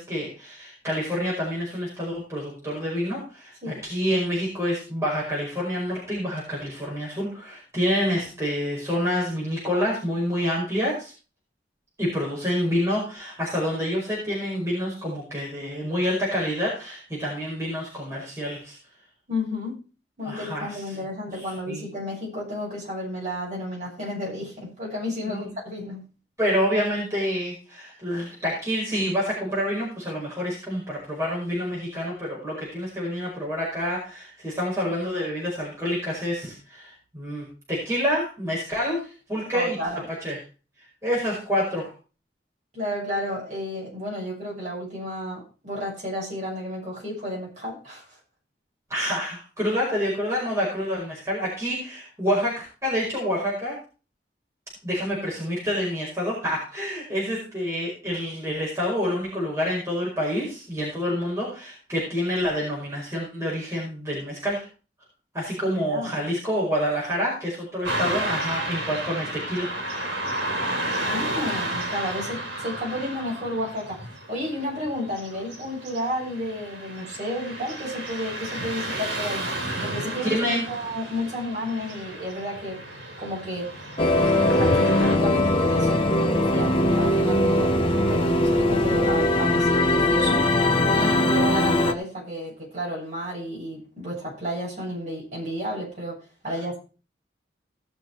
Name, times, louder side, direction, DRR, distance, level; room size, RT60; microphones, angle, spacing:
voice 1, 0.0-11.1 12.0-18.8 20.2-20.9 21.7-21.9 25.2-25.5 26.4-39.8 40.2-40.4 41.0-41.9 48.9-53.8 54.8-64.7 65.3-70.2 80.2-80.6 91.0-91.3 96.5-96.6, equal, 15° right, -5 dB, 5.4 m, -28 dB
voice 2, 19.3-19.8 20.2-26.1 39.5-40.0 42.7-48.2 65.6-66.1 71.0-74.0 74.3-79.5 79.8-82.8 83.2-83.8 84.6-90.5 90.9-96.8, equal, 40° right, -5 dB, 7.7 m, -32 dB
Car passing by / Traffic noise roadway noise, 67.8-85.2, right 1 dB, 75° right, 3.5 m, -32 dB
sound 1, 84.0-91.9, left 1 dB, 30° left, 1.1 m, -21 dB
sound 2, 84.5-86.6, left 1 dB, 55° left, 1.0 m, -32 dB
17.5 x 6.5 x 4.6 m, 0.36 s
head